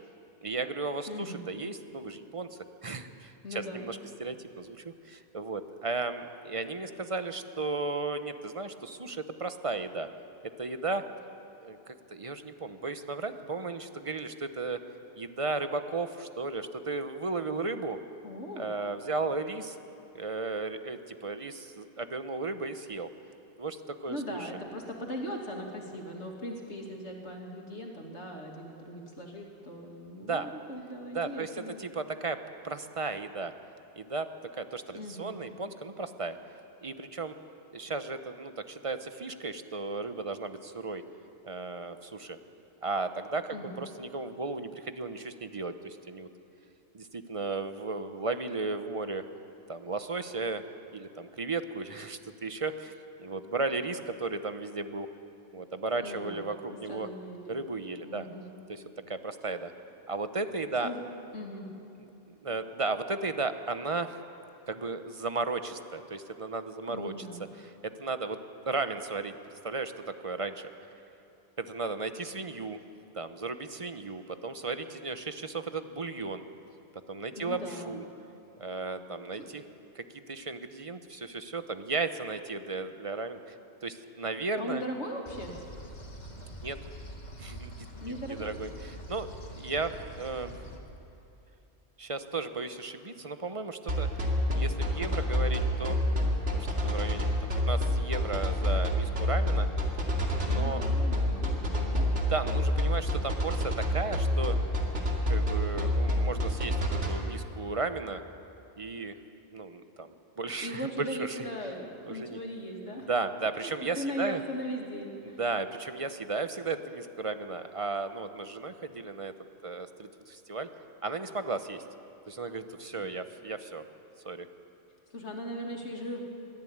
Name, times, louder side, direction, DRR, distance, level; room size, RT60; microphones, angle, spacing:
voice 1, 0.4-10.1 10.4-11.1 11.6-14.8 15.2-18.0 18.6-19.8 20.1-23.1 23.6-24.5 30.2-30.5 31.1-32.4 32.6-33.5 34.0-36.4 36.8-37.3 37.7-41.0 41.4-42.4 42.8-46.3 46.9-49.3 49.7-50.6 50.9-52.9 53.2-55.1 55.5-57.1 57.5-58.3 58.7-59.7 60.1-60.9 62.0-62.1 62.4-64.1 64.7-67.3 67.6-68.4 68.7-69.3 69.6-70.7 71.6-72.8 73.1-76.4 77.1-78.1 78.6-79.6 79.9-84.8 86.6-86.8 87.4-90.5 92.0-94.1 94.5-96.0 96.5-99.7 100.5-100.8 102.2-104.6 105.3-108.2 108.8-109.2 109.5-111.5 112.1-112.4 112.9-114.4 115.2-119.3 119.6-120.7 121.0-121.8 122.3-123.8 124.2-124.5, right 3 dB, 35° right, 9 dB, 0.8 m, -35 dB
voice 2, 1.1-1.4 3.4-3.8 18.2-18.7 24.1-31.8 34.9-35.4 43.5-43.8 56.0-57.6 58.0-58.5 60.8-61.0 61.3-61.7 66.9-67.4 77.4-78.0 84.6-85.5 88.0-88.5 100.4-102.1 110.6-113.1 113.6-115.4 123.0-123.1 125.1-126.2, equal, 75° left, 0 dB, 2.8 m, -39 dB
sound 1, 85.3-90.8, equal, 40° left, 2.0 m, -44 dB
sound 2, 93.9-107.1, left 1 dB, 85° right, 2.8 m, -27 dB
22.0 x 14.5 x 8.8 m, 2.8 s
omnidirectional pair, 1.2 m